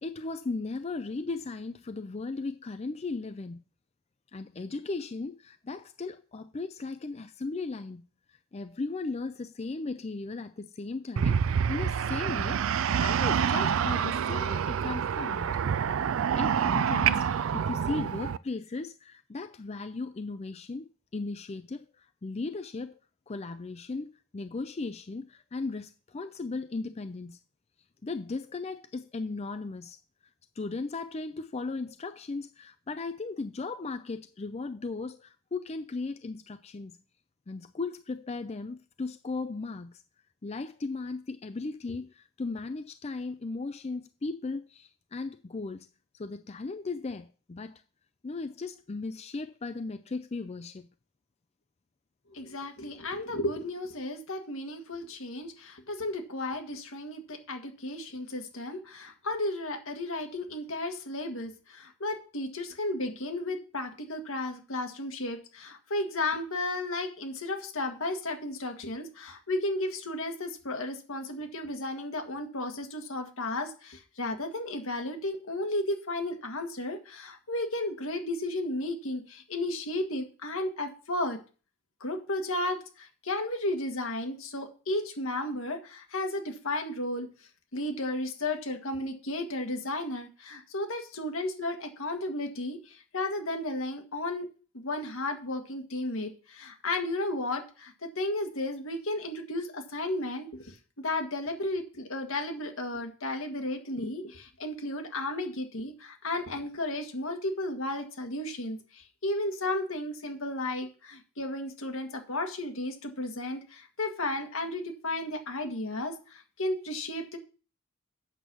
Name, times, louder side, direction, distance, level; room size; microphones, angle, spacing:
voice 1, 0.0-3.6 4.3-8.0 8.5-12.6 13.0-15.5 16.4-22.9 23.3-27.4 28.0-30.0 30.6-37.0 37.5-40.0 40.4-45.9 46.1-47.8 48.2-50.9 52.5-52.6, left 3 dB, 30° left, 0.4 m, -36 dB
sound 1, 11.2-18.4, right 7 dB, 75° right, 0.4 m, -27 dB
voice 2, 52.3-81.4 82.0-87.3 87.7-94.5 94.7-117.4, left 2 dB, 80° left, 1.9 m, -34 dB
8.1 x 6.9 x 6.2 m
head